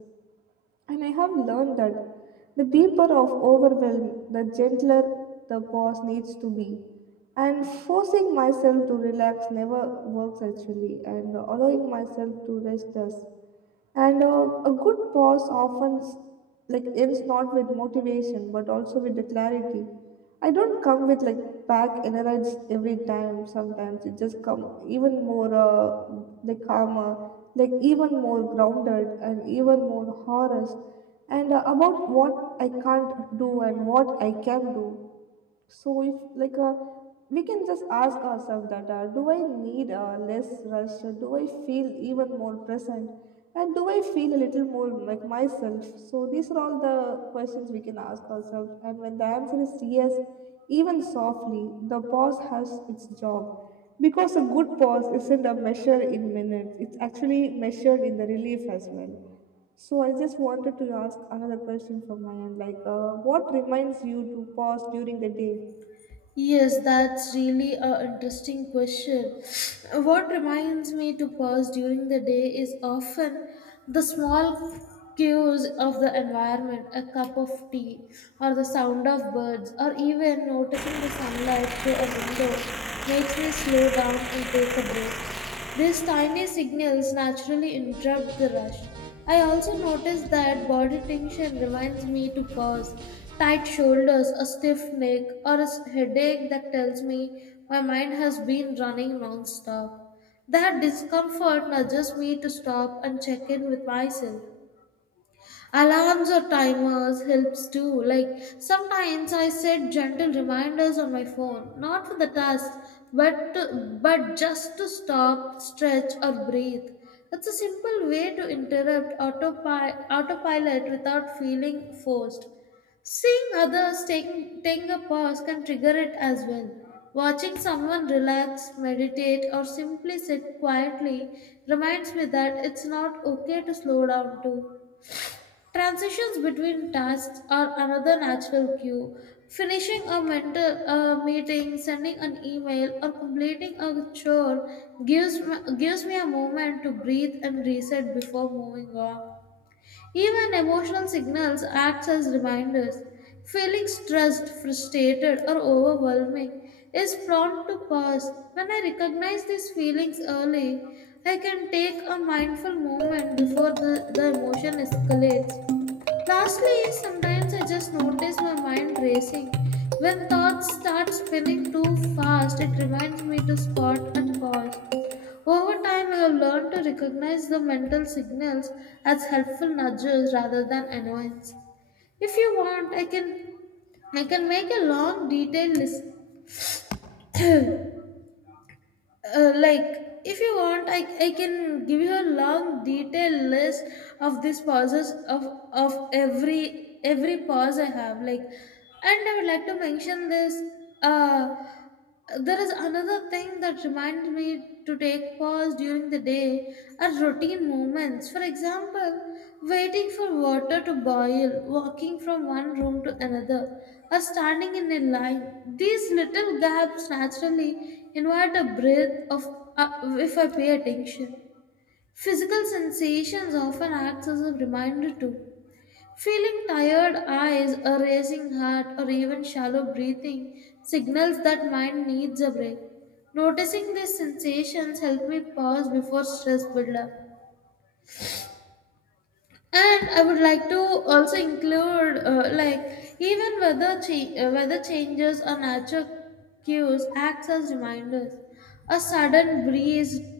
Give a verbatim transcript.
And I have learned that the deeper of overwhelm, the gentler the pause needs to be. And forcing myself to relax never works actually, and allowing myself to rest does. And uh, a good pause often s- like ends not with motivation but also with the clarity. I don't come with like pack energies every time. Sometimes it just come even more uh, like calmer, like even more grounded and even more honest, and uh, about what I can't do and what I can do. So if like uh, we can just ask ourselves that uh, do I need uh, less rush? Do I feel even more present? And do I feel a little more like myself? So these are all the questions we can ask ourselves. And when the answer is yes, even softly, the pause has its job. Because a good pause isn't a measure in minutes, it's actually measured in the relief as well. So I just wanted to ask another question from my end, like, uh, what reminds you to pause during the day? Yes, that's really an interesting question. What reminds me to pause during the day is often the small cues of the environment, a cup of tea, or the sound of birds, or even noticing the sunlight through a window makes me slow down and take a breath. These tiny signals naturally interrupt the rush. I also notice that body tension reminds me to pause. Tight shoulders, a stiff neck, or a s- headache that tells me my mind has been running non-stop. That discomfort nudges me to stop and check in with myself. Alarms or timers helps too. Like sometimes I set gentle reminders on my phone, not for the task, but to, but just to stop, stretch or breathe. That's a simple way to interrupt autopi- autopilot without feeling forced. Seeing others taking, taking a pause can trigger it as well. Watching someone relax, meditate, or simply sit quietly reminds me that it's not okay to slow down too. Transitions between tasks are another natural cue. Finishing a mental uh, meeting, sending an email, or completing a chore gives me, gives me a moment to breathe and reset before moving on. Even emotional signals act as reminders. Feeling stressed, frustrated, or overwhelming is prompt to pause. When I recognize these feelings early, I can take a mindful moment before the, the emotion escalates. Lastly, sometimes I just notice my mind racing. When thoughts start spinning too fast, it reminds me to spot and pause. Over time, I have learned to recognize the mental signals as helpful nudges rather than annoyance. If you want, I can I can make a long detailed list. Uh, like if you want, I, I can give you a long detailed list of these pauses of of every every pause I have. Like, and I would like to mention this. Uh, there is another thing that reminds me to take pause during the day are routine moments. For example, waiting for water to boil, walking from one room to another, or standing in a line. These little gaps naturally invite a breath of uh, if I pay attention. Physical sensations often act as a reminder too. Feeling tired eyes, a racing heart, or even shallow breathing signals that mind needs a break. Noticing these sensations help me pause before stress build up. And I would like to also include uh, like even weather cha- uh, weather changes or natural cues acts as reminders. A sudden breeze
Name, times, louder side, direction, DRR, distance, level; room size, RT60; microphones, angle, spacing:
voice 1, 0.9-1.9 2.6-5.1 5.5-6.8 7.4-13.1 13.9-16.0 16.7-19.9 20.4-21.4 21.7-27.2 27.6-30.7 31.3-32.3 32.6-35.0 35.9-36.7 37.3-43.1 43.5-45.8 46.1-50.1 50.7-52.7 53.2-53.5 54.0-59.2 59.9-65.6, right 9 dB, 65° right, 6 dB, 2.2 m, -24 dB
voice 2, 66.4-74.5 75.1-82.6 83.1-85.1 85.8-88.8 89.3-92.9 93.4-97.3 97.7-99.9 100.5-104.4 105.4-112.7 113.1-116.8 117.3-122.4 123.1-131.3 131.7-134.7 135.1-135.4 135.7-139.1 139.5-144.6 145.0-149.2 149.9-153.0 153.5-156.6 156.9-158.3 158.6-160.9 161.2-165.4 166.3-174.8 175.2-181.6 182.2-183.4 184.0-186.0 186.5-186.8 187.3-187.7 189.2-189.9 190.2-196.7 197.0-200.6 201.0-201.8 202.3-209.2 209.6-213.7 214.1-217.9 218.1-219.5 219.8-221.4 222.2-225.4 226.0-230.5 230.9-232.8 233.3-237.1 237.4-237.5 238.1-238.6 239.7-246.1 246.7-248.3 248.6-250.2, left 7 dB, 60° left, 9 dB, 1.8 m, -25 dB
sound 1, 80.7-86.5, equal, ahead, 1.3 m, -34 dB
sound 2, 87.9-93.8, right 3 dB, 25° right, 3.9 m, -40 dB
sound 3, 163.0-175.3, right 5 dB, 85° right, 2.1 m, -28 dB
24.5 x 22.5 x 5.4 m, 1.2 s
cardioid pair, 110°, 17 cm